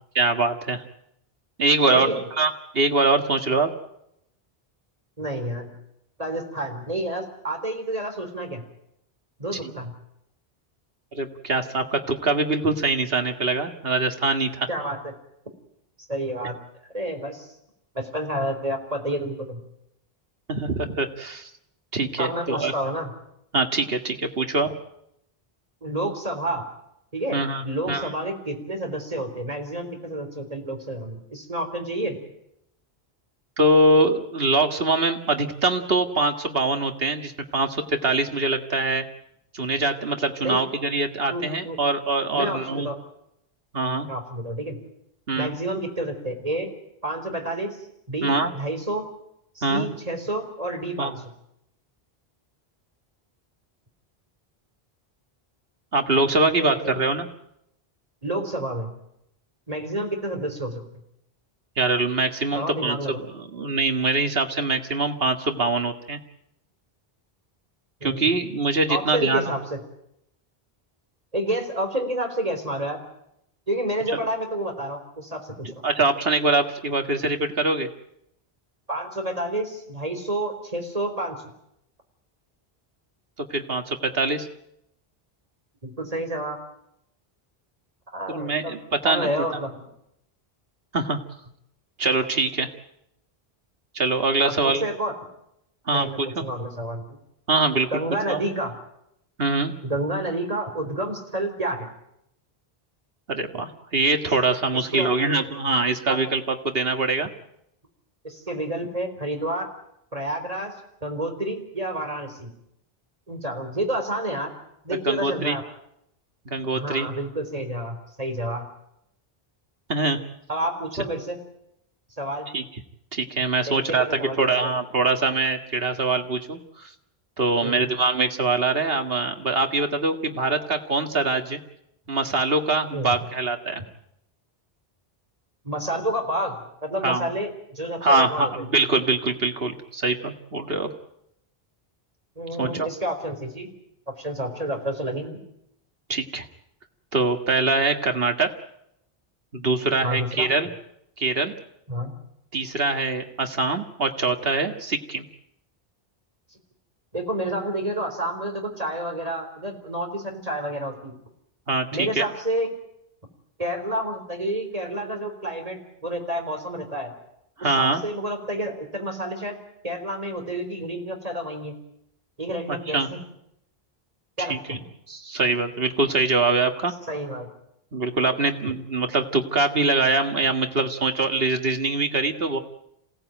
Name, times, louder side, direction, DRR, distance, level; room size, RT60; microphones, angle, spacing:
voice 1, 0.2-0.8 1.6-2.1 2.4-3.7 11.1-14.7 20.5-21.5 21.9-22.7 23.5-24.7 27.3-28.1 33.6-39.0 39.5-42.9 43.7-44.1 45.3-45.5 48.2-48.5 49.6-49.9 51.0-51.1 55.9-57.3 61.8-66.2 68.0-69.5 75.8-77.9 83.5-84.5 88.3-89.3 90.9-91.2 92.0-92.7 93.9-94.8 95.9-96.4 97.5-97.9 98.3-98.4 99.4-99.7 103.3-107.3 115.0-115.5 116.5-117.1 119.9-120.2 120.9-121.0 122.5-122.6 123.1-126.9 127.4-131.6 132.1-133.8 137.0-137.3 138.0-140.9 142.6-142.9 146.1-146.5 147.1-148.5 149.5-150.7 151.2-151.5 152.5-155.2 161.7-162.3 167.6-168.0 172.7-173.1 174.4-174.8 175.1-176.9 177.9-182.6, right 3 dB, 70° right, 6 dB, 2.1 m, -23 dB
voice 2, 1.9-2.2 5.2-5.7 6.2-8.6 9.4-9.9 12.6-12.7 14.7-15.1 16.0-16.6 16.9-17.5 17.9-19.6 22.2-23.1 25.8-26.7 27.1-32.2 40.4-40.6 41.3-41.8 42.3-43.0 44.1-44.8 45.3-46.7 47.0-47.8 48.1-49.1 49.6-51.2 56.7-56.8 58.2-58.9 59.7-60.8 62.5-63.2 68.0-68.2 68.9-69.8 71.3-73.0 73.7-75.8 78.9-81.5 85.8-86.6 88.1-88.8 89.0-89.8 94.4-95.1 95.9-97.2 97.9-98.7 99.8-101.9 104.7-105.1 106.1-106.2 108.2-109.7 110.1-110.7 111.0-112.5 113.3-114.5 114.8-115.6 116.7-118.7 120.5-121.4 122.2-122.5 123.6-124.7 127.6-127.9 132.9-133.2 135.6-138.6 142.4-143.7 144.2-145.4 150.0-150.5 151.9-152.1 157.1-161.2 161.9-162.7 163.6-167.1 167.6-169.6 169.8-171.7 172.4-173.2 174.4-174.8 177.1-177.5, right 1 dB, 35° right, 4 dB, 4.1 m, -29 dB
27.0 x 17.5 x 9.1 m, 0.80 s
omnidirectional pair, 1.0 m